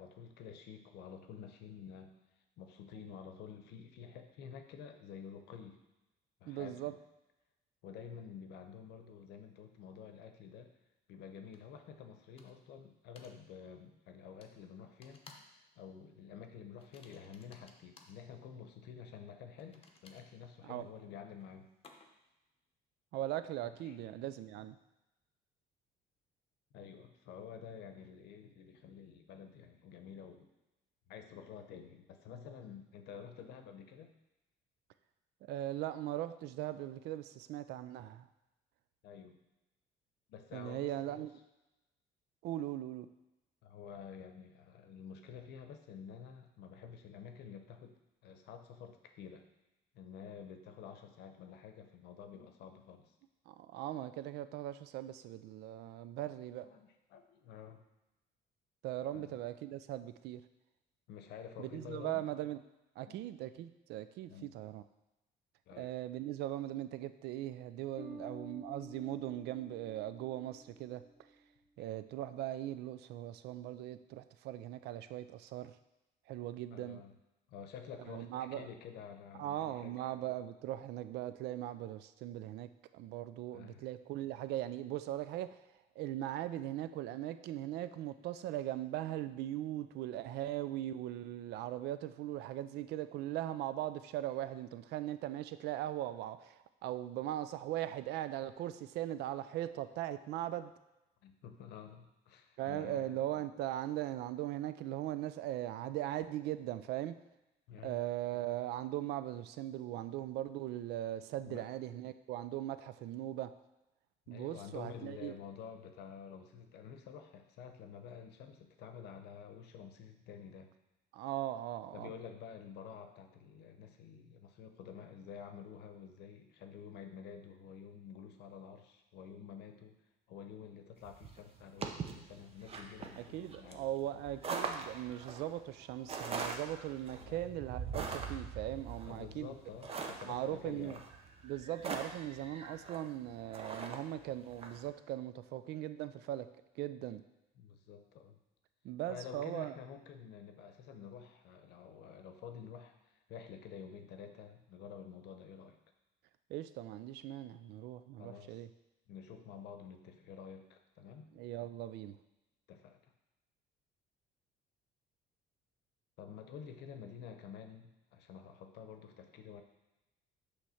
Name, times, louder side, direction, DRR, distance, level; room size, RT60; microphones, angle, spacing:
voice 1, 0.0-2.1 2.6-5.8 6.4-7.0 7.8-10.7 11.1-21.7 23.8-24.1 26.7-30.5 31.1-34.1 39.0-39.4 40.3-41.3 43.6-47.9 48.2-49.4 49.9-53.1 56.6-57.8 59.1-59.4 61.1-62.2 63.1-63.2 64.3-64.5 65.7-65.9 68.0-68.3 76.7-77.1 77.5-79.9 83.5-83.8 101.2-103.2 107.7-108.0 111.4-111.7 114.3-120.7 121.9-130.0 130.3-133.9 137.1-137.6 139.0-141.0 147.6-148.4 149.1-155.8 158.2-158.6 159.1-161.3 162.7-163.1 166.2-169.6, left 7 dB, 80° left, 6 dB, 0.8 m, -50 dB
voice 2, 6.5-6.9 20.6-20.9 23.1-24.8 35.5-38.3 40.5-41.3 42.4-43.1 53.5-56.7 58.8-60.4 61.6-62.6 63.0-64.8 65.8-71.0 71.8-75.7 76.3-77.0 78.1-78.7 79.4-85.6 86.0-100.7 102.6-107.2 107.8-113.5 114.3-115.3 121.1-122.1 133.2-139.5 140.2-141.0 141.4-146.5 146.8-147.2 148.8-149.7 156.5-158.7 161.3-162.2, right 13 dB, 75° right, 12 dB, 0.4 m, -39 dB
Keyboard and Mouse, 11.5-11.6 12.4-12.7 13.2-13.4 14.4-14.5 15.0-15.6 15.8-16.1 16.8-18.2 19.6-22.3, left 4 dB, 35° left, 0.8 m, -60 dB
Bass guitar, 68.0-71.5, right 1 dB, 15° right, 1.1 m, -51 dB
sound 1, 131.0-144.8, right 5 dB, 35° right, 0.7 m, -43 dB
6.1 x 3.3 x 5.6 m, 0.97 s
cardioid pair, 110°, 17 cm